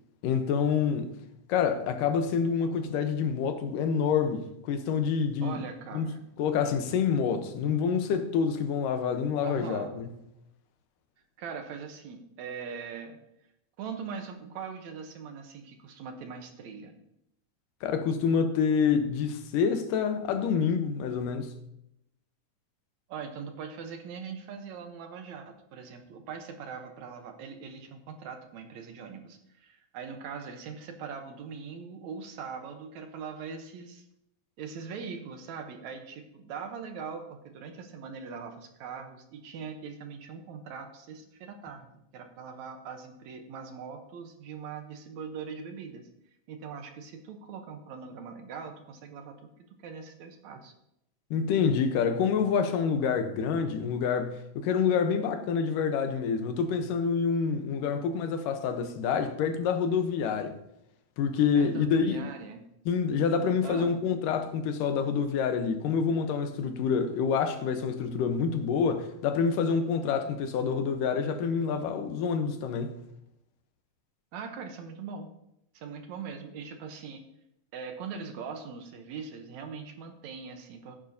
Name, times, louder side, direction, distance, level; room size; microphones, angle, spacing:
voice 1, 0.2-1.1 1.5-5.6 5.9-6.1 6.4-10.1 17.8-21.5 51.3-60.6 61.2-62.2 62.9-72.9, left 6 dB, 90° left, 2.6 m, -27 dB
voice 2, 5.4-6.2 9.4-10.0 11.4-13.2 13.8-17.0 23.1-34.0 34.6-46.1 46.5-50.7 61.5-62.6 63.6-64.0 74.3-75.3 75.7-77.2 77.7-81.0, right 6 dB, 70° right, 2.1 m, -41 dB
16.0 x 9.0 x 2.7 m
omnidirectional pair, 3.7 m